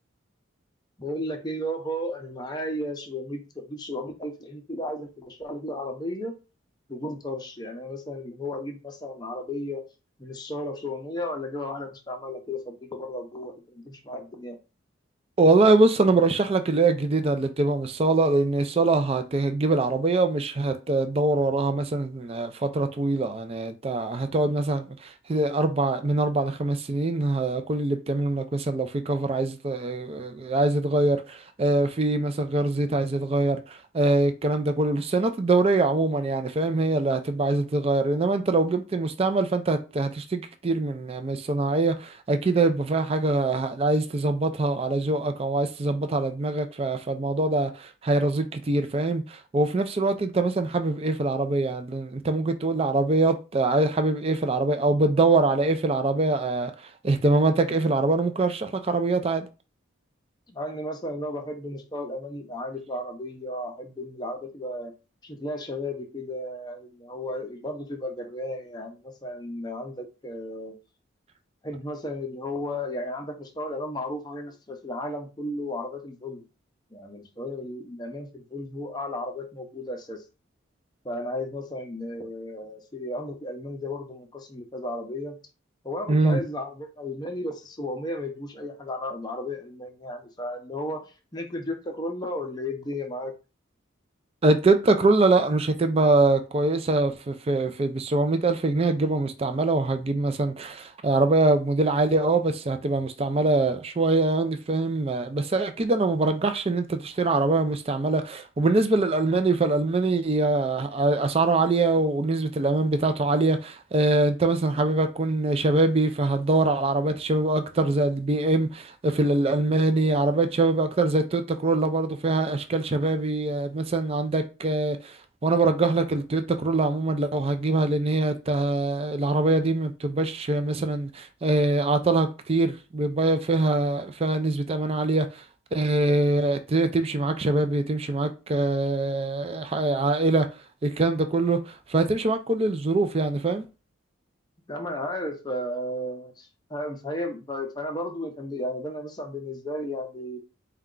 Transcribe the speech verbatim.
بقول لك ايه يابا، انا معايا سبعمية تقريبا سبعمية الف جنيه كده، عايزك تشتغل بيها عربيه بدون طرش. يعني أنا مثلا اللي هو اجيب مثلا عربيه من الشارع سبعمية، ولا اجيبها واحده مستعمله كده فضيكه بره وجوه، ما تمشي معايا الدنيا. والله بص، انا برشح لك اللي هي الجديده اللي بتبقى من الصاله، لان الصاله هت- هتجيب العربيه ومش هتدور وراها مثلا فتره طويله. يعني انت هتقعد مثلا اربع من اربع لخمس سنين. ه- كل اللي بتعمله انك مثلا لو في كفر عايز ت- عايز يتغير، آه، في مثلا غير زيت عايز يتغير، آه، الكلام ده كله الصيانات الدوريه عموما، يعني فاهم، هي اللي هتبقى عايزه تتغير. انما انت لو جبت مستعمل فانت هت- هتشتكي كتير من من الصناعيه. اكيد هيبقى فيها حاجه عايز تظبطها على ذوقك او عايز تظبطها على دماغك، ف- فالموضوع ده هيرضيك كتير، فاهم. وفي نفس الوقت انت مثلا حابب ايه في العربيه؟ يعني انت ممكن تقول لي عربيات عايز حابب ايه في العربيه، او بتدور على ايه في العربيه، اه، اهتماماتك ايه في العربيه؟ انا ممكن ارشح لك عربيات عادي. عندي مثلا لو بحب مستوى الامان يبقى عالي في العربيه، احب ان العربيه تبقى شكلها شبابي كده، يعني اللي هو برضه تبقى جراية. يعني مثلا عندك حلو مثلا اللي هو يعني عندك مستوى الأمان معروف هنا في في العالم كله عربيات الفولفو. يعني مستوى الأمان في الفولفو أعلى عربيات موجودة أساسا. فأنا عايز مثلا آه، في عندك الألماني ده برضه منقسم لكذا عربية. هو أنا كنت امم عايز العربية ألماني، بس السبعمية ما يجيبوش أي حاجة على العربية ألماني، يعني فاللي هو ممكن تويوتا كرولا، ولا إيه الدنيا معاك؟ التويوتا كرولا لا، مش هتبقى كويسة في في في بال سبعمية ألف جنيه. هتجيبها مستعملة، وهتجيب مثلا عربية موديل عالي، اه بس هتبقى مستعملة شوية، يعني فاهم. بس أكيد أنا ما برجحش إن أنت تشتري عربية مستعملة. وبالنسبة للألماني، فالألماني هي أسعاره عالية ونسبة الأمان بتاعته عالية. آه، أنت مثلا حابب تكون شبابي، فهتدور على عربيات الشباب أكتر زي البي إم. في الألماني عربيات شبابي أكتر زي التويوتا كرولا، برضو فيها أشكال شبابي. آه، مثلا عندك، آه، وأنا برجح لك التويوتا كرولا عموما لو هتجيبها، لأن هي الت- العربية دي ما بتبقاش مثلا آه، أعطالها كتير، بيبقى فيها فيها نسبة أمان عالية. آه، ت- تمشي معاك شبابي، تمشي معاك آه، عائلة، الكلام ده كله، فهتمشي معاك كل الظروف، يعني فاهم. يا عم انا عارف. آه، فهي فانا برضو كان بي- يعني ده انا مثلا بالنسبه لي يعني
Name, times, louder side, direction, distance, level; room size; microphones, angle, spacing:
voice 1, 1.0-6.3 6.9-9.8 10.2-14.6 60.5-64.9 65.2-70.8 71.6-76.4 76.9-80.2 81.0-85.4 85.8-93.3 144.7-150.4, left 1 dB, 20° left, 0.6 m, -34 dB
voice 2, 15.4-59.5 86.1-86.4 94.4-135.4 135.7-140.5 140.8-143.6, right 2 dB, 30° right, 0.4 m, -23 dB
4.3 x 2.3 x 3.7 m
head